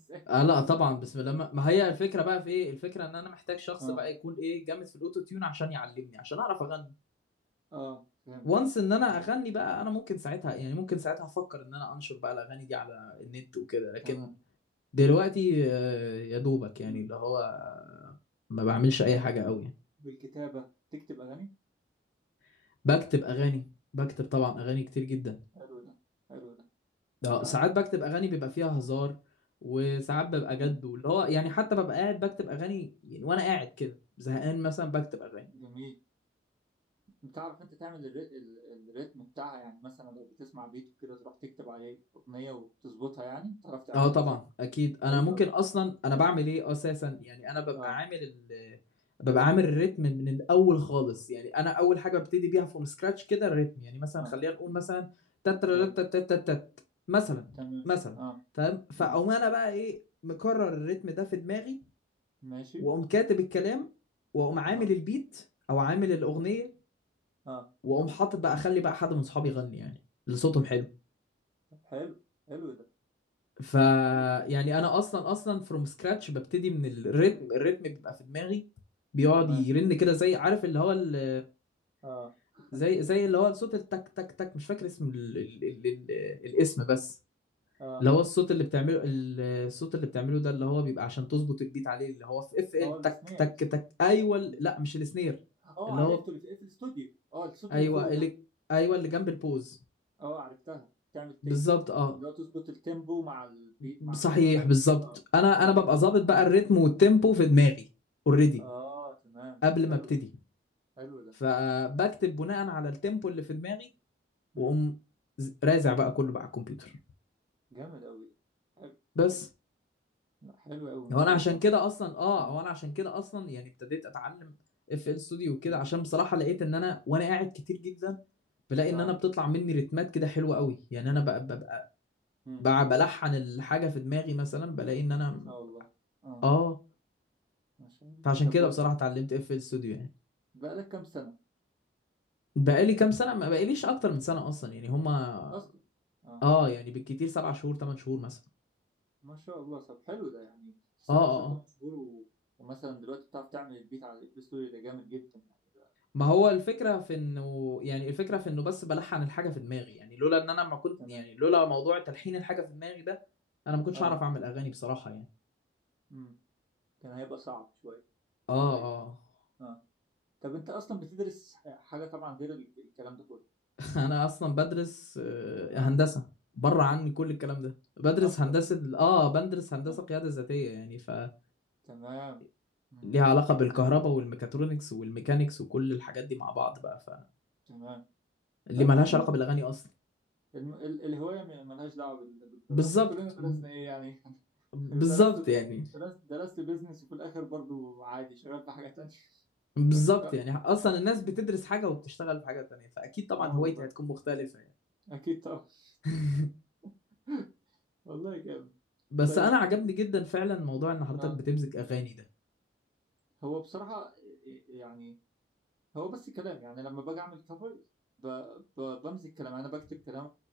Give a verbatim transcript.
آه لأ طبعًا، بسم الله ما ما هي الفكرة بقى في إيه، الفكرة إن أنا محتاج شخص آه. بقى يكون إيه، جامد في الauto tune عشان يعلّمني، عشان أعرف أغنّي. آه، فهمت. once إن أنا أغنّي بقى، أنا ممكن ساعتها يعني ممكن ساعتها أفكّر إن أنا أنشر بقى الأغاني دي على النت وكده، لكن آه. دلوقتي يا دوبك يعني اللي هو ما باعملش أي حاجة أوي يعني. بالكتابة، تكتب أغاني؟ باكتب أغاني، باكتب طبعًا أغاني كتير جدًا. حلو ده، حلو ده. آه، آه. ساعات باكتب أغاني بيبقى فيها هزار، وساعات بابقى جَد، واللي هو يعني حتى بابقى قاعد باكتب أغاني يعني وأنا قاعد كده، زهقان مثلًا باكتب أغاني. جميل. بتعرف أنت تعمل الر ال الريتم بتاعها، يعني مثلًا لو بتسمع beat وكده تروح تكتب عليه أغنية وتضبطها يعني، بتعرف تعمل آه كده؟ طبعًا، أكيد. أنا حلو ممكن أوي. أصلًا أنا باعمل إيه أساسًا، يعني أنا بابقى آه. عامل ال بابقى عامل الريتم من الأول خالص، يعني أنا أول حاجة بابتدي بيها from scratch كده الريتم، يعني مثلًا آه. خلّينا نقول مثلًا تاترارات حلو. تات تات تات مثلًا، تمام. مثلًا آه. تمام، إمم. فاقوم أنا بقى إيه، مكرّر الريتم ده في دماغي، ماشي. وأقوم كاتب الكلام، وأقوم عامل آه. الbeat أو عامل الأغنية، آه. وأقوم حاطط بقى أخلّي بقى حد من صحابي يغني يعني، اللي صوتهم حلو. طب حلو، حلو ده. فيعني أنا أصلًا، أصلًا from scratch بابتدي من الريتم، الريتم بيبقى في دماغي، بيقعد تمام. يرن كده زي عارف اللي هو ال آه. زي زي اللي هو صوت التك، تك، تك، مش فاكر اسم ال ال ال ال الاسم بس، اللي آه. هو الصوت اللي بتعمله ال الصوت اللي بتعمله ده اللي هو بيبقى عشان تضبط الbeat عليه، اللي هو في آه إف إل تك، تك، الsnares. تك، أيوه ال لأ مش الsnare آه اللي هو عرفته، اللي في في الإستوديو، آه الصوت اللي أيوه فوق ده. اللي أيوه اللي جنب الpause. آه عرفتها، تعمل take بالضبط آه. اللي هو تضبط الtempo مع الbeat مع صحيح، بالضبط. آه. أنا أنا بابقى ضابط بقى الريتم والtempo في دماغي already آه تمام. قبل ما حلو ده. ابتدي. حلو ده. فباكتب بناءً على الtempo اللي في دماغي، إمم. وأقوم ز رازع بقى كلّه بقى على الكمبيوتر. جامد أوي. حلو. بس. لأ حلو أوي، ما هو أنا شاء عشان الله. كده أصلًا آه، هو أنا عشان كده أصلًا يعني ابتديت أتعلّم إف إل Studio وكده، عشان بصراحة لقيت إن أنا وأنا قاعد كتير جدًا، بالاقي إن أنا آه. بتطلع منّي ريتمات كده حلوة أوي، يعني أنا ب بابقى إمم. ب بالحّن الحاجة في دماغي مثلًا، بالاقي إن أنا ما شاء الله. آه. آه. ما شاء الله. فعشان طب كده بصراحة اتعلّمت إف إل Studio يعني. بقى لك كام سنة؟ بقى لي كام سنة، ما بقاليش أكتر من سنة أصلًا، يعني هم أصلًا! آه. آه، يعني بالكتير سبع شهور، تمن شهور مثلًا. ما شاء الله، طب حلو ده يعني آه، سبع شهور، آه، آه. تمن شهور و ومثلًا دلوقتي بتعرف تعمل الbeat على الإف إل Studio، ده جامد جدًا يعني ده. ما هو الفكرة في إنه يعني الفكرة في إنه بس بالحّن الحاجة في دماغي، يعني لولا إن أنا ما كنت تمام. يعني لولا موضوع تلحين الحاجة في دماغي ده، أنا ما كنتش هاعرف آه. أعمل أغاني بصراحة يعني. إمم. كان هيبقى صعب شوية. آه، أيوه. آه. آه. طب أنت أصلًا بتدرس حاجة طبعًا غير ال الكلام ده كلّه؟ أنا أصلًا بادرس هندسة، برّه عني كل الكلام ده. بادرس أصلًا! هندسة ال آه، بادرس هندسة آه. قيادة ذاتية يعني ف تمام. إمم. ليها علاقة بالكهربا والmechatronics والmechanics وكل الحاجات دي مع بعض بقى، ف تمام. اللي ما طيب لهاش علاقة حلو. بالأغاني أصلًا. الم ال الهواية ما ما لهاش دعوة بال بالدراسة، كلّنا بالضبط. درسنا إيه يعني بالضبط درست يعني. درست درست business وفي الآخر برضه عادي شغال في حاجة تانية. بالضبط، يعني أصلًا الناس بتدرس حاجة وبتشتغل في حاجة تانية، فأكيد طبعًا آه هوايتي والله. هتكون مختلفة يعني. أكيد طبعًا. والله جامد. بس طيب أنا عجبني جدًا فعلًا موضوع إن حضرتك آه. بتمزج أغاني ده. هو بصراحة آآ يعني هو بس كلام، يعني لمّا باجي أعمل cover ب ب بامزج كلام، يعني أنا باكتب كلام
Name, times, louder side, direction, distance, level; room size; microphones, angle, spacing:
voice 1, 0.3-6.9 8.4-14.3 14.9-18.1 18.5-19.7 22.8-23.6 23.9-25.4 27.2-29.1 29.6-35.5 43.9-48.8 49.2-55.1 55.4-56.6 57.1-57.5 57.8-58.2 58.6-61.8 62.8-63.9 64.3-65.4 65.7-66.7 67.8-70.0 70.3-70.9 73.6-78.6 79.1-81.4 82.7-87.1 88.0-92.9 93.6-93.7 94.0-95.4 95.9-96.2 97.7-98.3 98.7-99.8 101.4-102.2 104.0-105.0 105.3-107.8 108.3-108.6 109.6-110.2 111.4-113.9 114.6-114.9 115.4-116.9 119.2-119.5 121.1-124.5 124.9-128.2 128.7-131.8 132.6-135.5 136.4-136.8 138.2-140.1 142.6-145.6 146.4-148.4 151.1-151.5 156.1-163.2 163.7-165.2 168.5-169.1 173.8-176.2 176.6-177.7 178.0-181.3 183.0-187.2 188.7-189.8 192.7-193.1 193.4-193.6 194.7-195.8 199.8-202.6 203.0-204.5 206.0-206.5 209.1-212.1, left 4 dB, 65° left, 0.4 m, -28 dB
voice 2, 7.7-8.5 14.0-14.3 16.9-17.0 19.1-19.2 20.0-21.5 24.5-24.7 25.5-26.0 26.3-26.6 27.3-27.7 28.7-28.9 30.5-30.7 35.5-36.0 37.2-42.0 42.3-44.4 45.1-45.4 46.1-46.2 47.7-48.0 54.2-54.3 55.7-55.9 57.6-57.9 58.2-58.3 59.0-59.1 62.4-62.9 64.6-64.9 67.5-67.7 71.8-72.2 72.5-72.8 74.1-74.3 79.3-79.6 82.0-82.8 87.8-88.0 92.8-93.5 94.4-94.6 95.6-98.2 100.2-100.9 101.1-101.6 102.1-104.7 105.0-105.2 105.5-105.7 108.6-110.1 111.0-111.4 114.5-114.8 117.7-118.3 118.8-118.9 120.4-121.6 122.4-122.5 125.7-125.8 128.9-129.1 132.5-132.7 135.2-135.9 136.2-136.4 137.8-138.8 140.5-141.3 145.5-145.7 146.2-146.4 149.2-150.7 151.0-152.2 152.6-155.4 155.7-155.9 161.0-161.3 163.9-164.2 166.1-166.4 167.0-168.0 168.6-168.9 169.6-169.8 170.4-173.4 175.7-175.9 178.2-178.5 179.9-180.0 181.8-182.4 182.9-183.2 187.7-188.0 188.7-189.3 190.5-194.4 194.9-195.3 195.9-199.4 199.9-200.3 203.3-203.9 205.1-206.0 206.8-206.9 207.3-207.5 208.1-208.7 209.3-209.5 211.2-211.4 213.4-215.1 215.9-217.8 218.2-220.3, right 1 dB, 25° right, 0.3 m, -42 dB
4.6 x 2.4 x 2.4 m
head